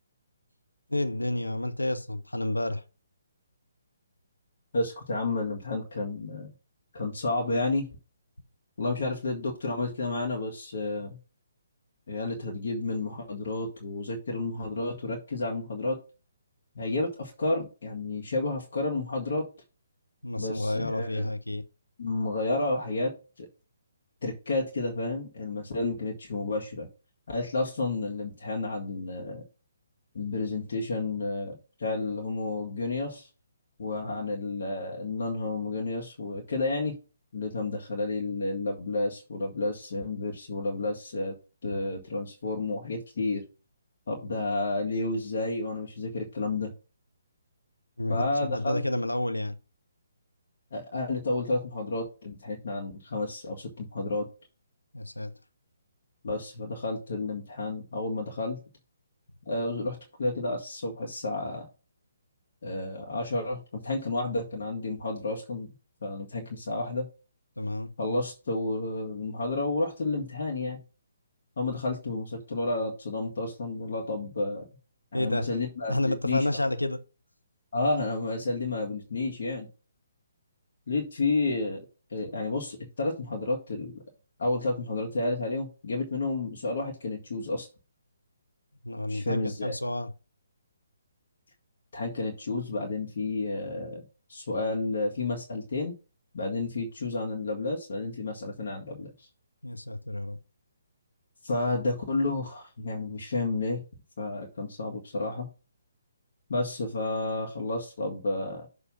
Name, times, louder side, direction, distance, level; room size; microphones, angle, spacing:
voice 1, 0.9-2.8 20.2-21.6 34.0-34.2 48.0-49.6 54.9-55.3 67.6-67.9 75.1-75.5 75.9-77.0 88.8-90.1 99.6-100.4, left 1 dB, 85° left, 0.8 m, -30 dB
voice 2, 4.7-6.5 6.9-7.9 8.8-11.2 12.1-16.0 16.8-19.5 20.4-21.3 22.0-23.5 24.2-26.9 27.3-29.4 30.2-33.3 33.8-37.0 37.3-41.3 41.6-43.4 44.1-46.7 48.1-48.8 50.7-54.3 56.2-58.6 59.5-61.7 62.6-65.7 66.0-67.1 68.0-70.8 71.6-74.7 75.1-76.5 77.7-79.7 80.9-81.8 82.1-83.9 84.4-87.7 89.1-89.7 91.9-94.0 94.3-95.9 96.3-99.3 101.4-103.8 104.2-105.5 106.5-108.7, left 2 dB, 55° left, 1.8 m, -31 dB
7.0 x 3.2 x 5.9 m
figure-of-eight pair, 135°, 0 cm